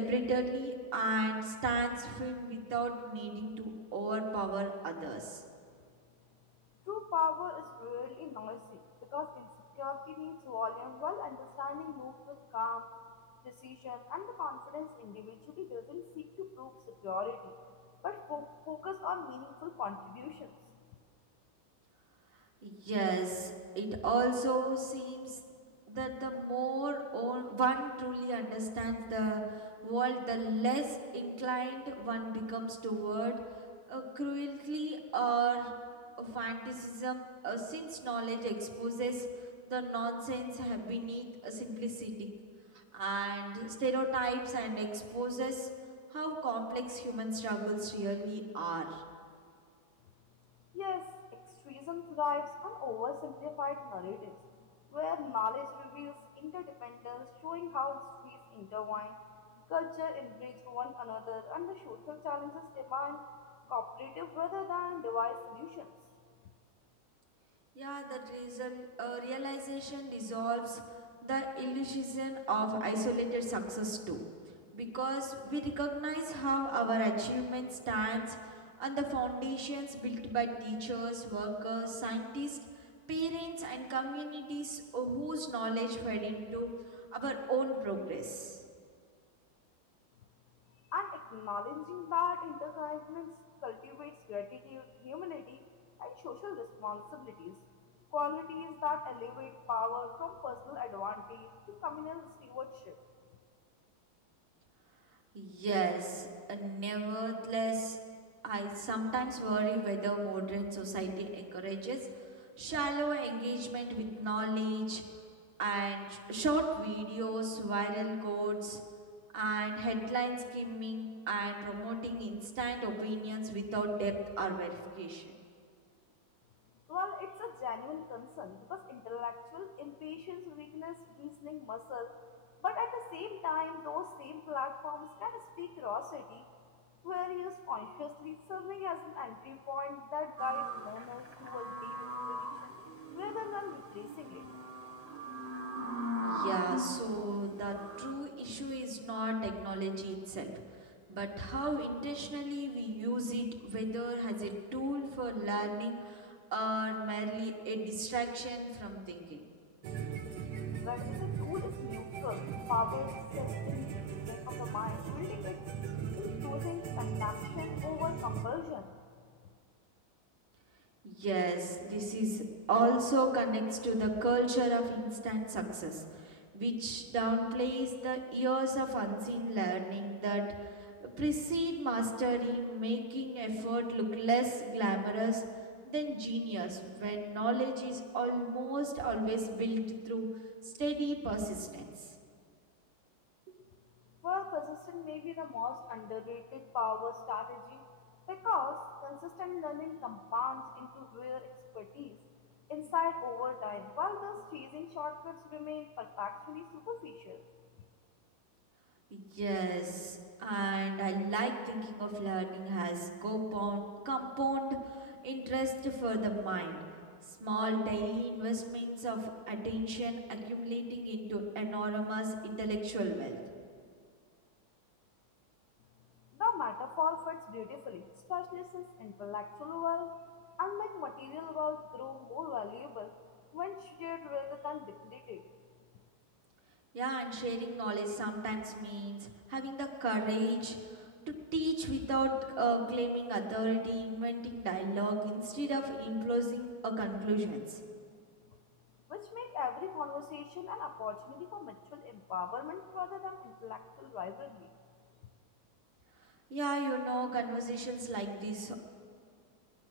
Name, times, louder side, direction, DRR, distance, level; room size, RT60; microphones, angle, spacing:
voice 1, 0.0-5.4 22.6-25.4 25.9-33.4 33.9-35.7 36.2-42.3 42.7-45.7 46.1-49.0 67.8-70.8 71.2-74.2 74.7-82.6 83.1-88.6 105.3-108.0 108.4-112.0 112.6-115.0 115.6-118.8 119.3-125.3 146.2-150.5 151.1-159.5 171.0-185.4 185.8-190.3 190.6-191.9 209.1-216.8 217.4-223.4 236.9-247.8 256.5-258.9, right 2 dB, 70° right, 2 dB, 2.1 m, -34 dB
voice 2, 6.9-8.8 9.1-9.5 9.8-12.9 13.4-17.5 18.0-20.5 50.7-51.1 51.6-54.4 54.9-59.2 59.7-63.3 63.7-65.9 90.9-93.3 93.6-95.6 96.0-97.6 98.1-102.9 126.9-132.1 132.6-136.4 137.0-141.9 142.2-142.7 143.1-144.5 160.7-165.6 166.2-168.9 194.2-197.8 198.3-202.2 202.7-207.4 226.4-230.2 230.6-233.1 233.5-235.4 249.1-254.7, left 7 dB, 75° left, 6 dB, 0.9 m, -38 dB
sound 1, 140.4-147.0 147.7-148.1, right 1 dB, 30° right, 0.7 m, -39 dB
sound 2, 159.8-168.5, right 7 dB, 85° right, 1.7 m, -39 dB
20.5 x 11.0 x 6.2 m, 2.1 s
omnidirectional pair, 2.2 m